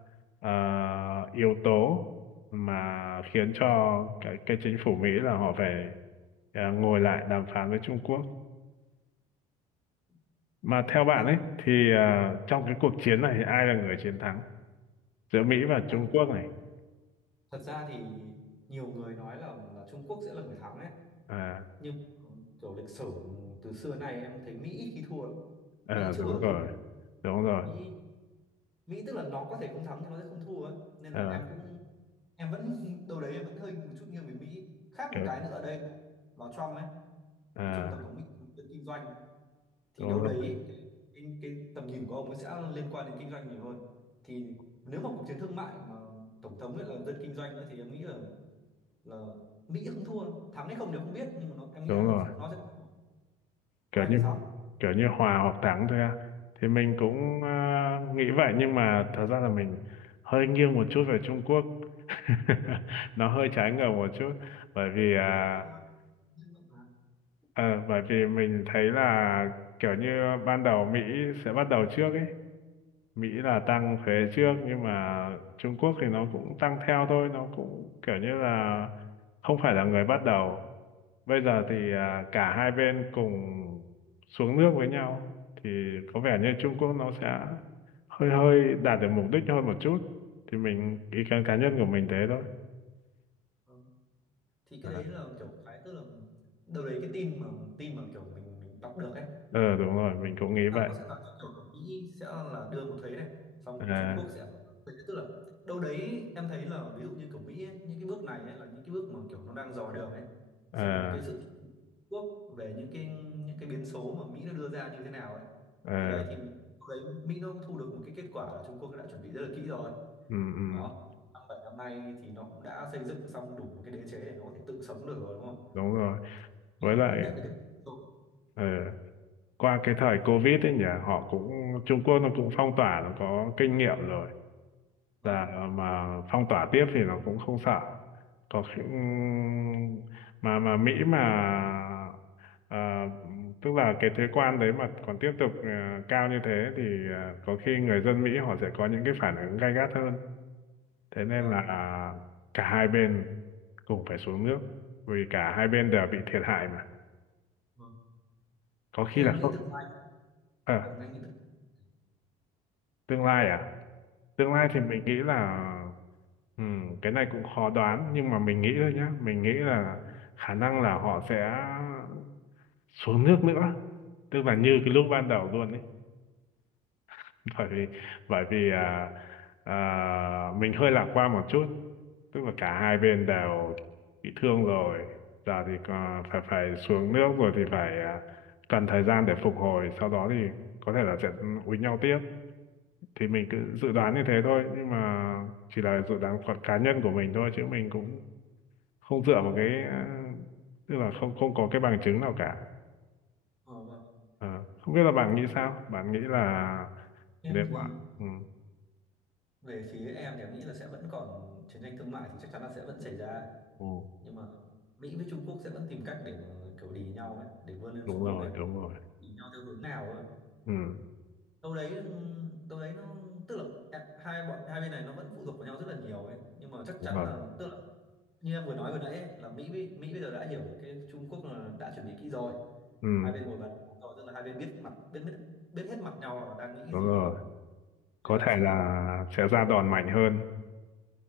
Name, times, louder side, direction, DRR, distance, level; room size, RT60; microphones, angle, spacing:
voice 1, 0.4-2.0 2.5-5.9 6.5-8.2 10.6-14.4 15.3-16.5 21.3-21.6 25.9-26.7 27.2-27.7 31.1-31.4 35.1-35.3 37.6-38.0 40.0-40.3 51.9-52.3 53.9-54.4 54.8-56.2 56.6-59.8 60.2-61.7 62.1-65.7 67.6-69.5 69.8-72.3 73.2-78.9 79.4-80.6 81.3-83.8 84.3-85.3 85.6-87.6 88.1-90.0 90.5-92.5 94.8-95.0 99.5-100.9 103.8-104.2 110.7-111.2 115.8-116.2 120.3-120.8 125.7-126.5 126.8-127.3 128.6-128.9 129.6-134.3 135.2-138.0 138.5-142.1 142.7-150.2 151.1-152.2 152.5-153.3 153.9-154.6 155.1-156.8 158.9-159.5 160.7-160.9 163.1-163.6 164.4-165.9 166.6-172.3 173.0-173.8 174.3-175.8 177.1-181.7 182.3-183.7 184.2-185.1 185.5-188.2 188.7-190.5 190.9-192.2 193.2-198.2 199.0-200.5 200.9-202.6 204.4-206.9 207.5-207.9 208.2-208.4 213.8-214.1 218.1-219.0 220.7-221.0 227.1-227.3 233.0-233.3 236.9-237.3 238.2-240.4, left 12 dB, 60° left, 11 dB, 1.3 m, -28 dB
voice 2, 17.5-18.4 18.7-21.0 21.8-22.0 22.2-25.4 25.9-26.8 27.6-27.9 28.9-31.8 32.4-36.0 36.4-36.9 37.6-39.2 39.9-40.8 41.1-43.8 44.2-44.6 44.8-48.4 49.0-52.8 53.9-54.4 65.6-65.8 66.2-66.9 93.7-93.9 94.7-96.3 96.7-99.3 100.7-103.4 103.7-104.4 104.9-105.3 105.6-110.3 110.8-111.7 112.1-115.5 116.0-120.0 120.7-121.0 121.3-125.6 126.8-127.5 127.9-128.0 135.2-135.5 151.3-151.6 157.8-158.0 159.1-159.9 160.8-161.3 164.6-164.7 203.7-204.0 207.4-207.9 209.6-213.5 214.2-214.6 215.0-218.5 219.2-220.3 221.6-227.8 228.4-232.6 233.2-233.7 234.0-235.4 235.7-237.3 238.2-238.9, left 2 dB, ahead, -1 dB, 5.1 m, -41 dB
24.5 x 24.5 x 6.1 m, 1.3 s
cardioid pair, 170°, 14 cm